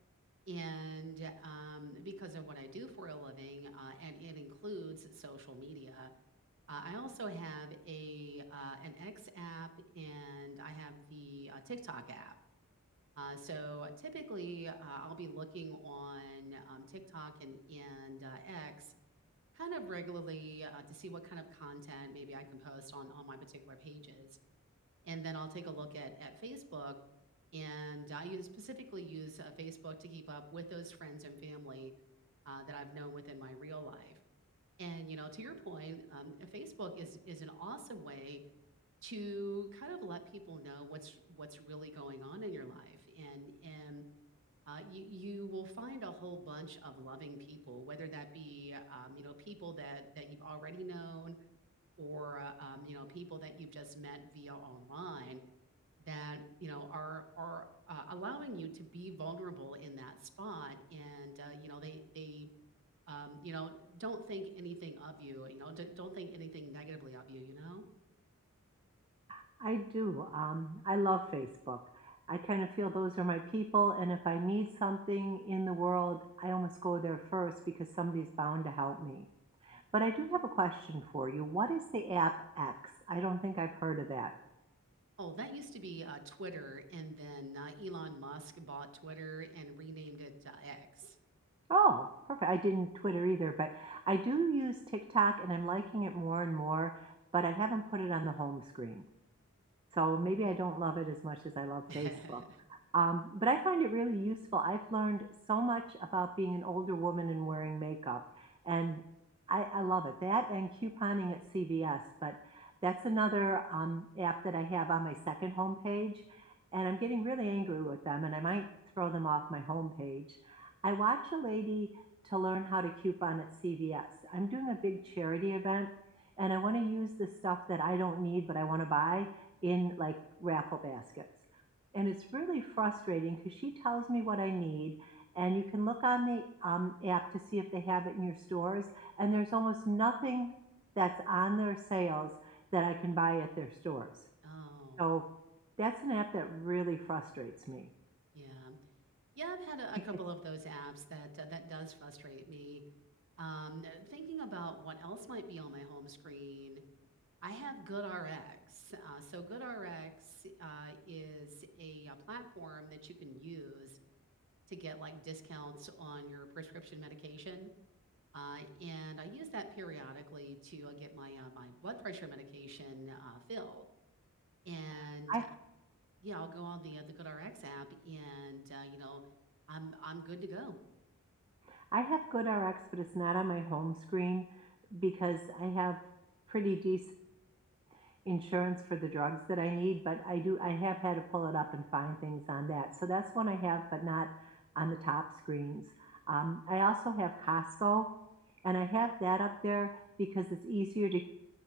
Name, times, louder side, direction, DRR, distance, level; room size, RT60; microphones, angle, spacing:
voice 1, 0.5-6.1 6.7-12.4 13.2-18.9 19.5-24.4 25.0-27.0 27.5-31.9 32.5-34.2 34.8-38.4 39.0-44.0 44.7-51.3 52.0-55.4 56.0-62.5 63.1-67.8 85.2-91.2 101.9-102.6 144.4-145.1 148.3-148.8 149.4-152.8 153.4-156.8 157.4-164.0 164.7-167.7 168.3-173.8 174.6-175.5 176.2-179.2 179.7-180.8, right 2 dB, 55° right, 8 dB, 0.8 m, -45 dB
voice 2, 69.3-79.2 79.6-84.3 91.7-99.0 99.9-102.4 102.9-109.0 109.5-118.7 119.0-125.9 126.4-130.1 130.4-131.3 131.9-137.2 137.5-140.6 141.0-144.1 145.0-145.2 145.8-147.9 175.3-175.4 181.7-186.0 186.5-187.0 187.9-198.1 198.6-201.2, right 3 dB, 20° right, 8 dB, 0.3 m, -34 dB
14.0 x 4.9 x 4.4 m, 0.92 s
head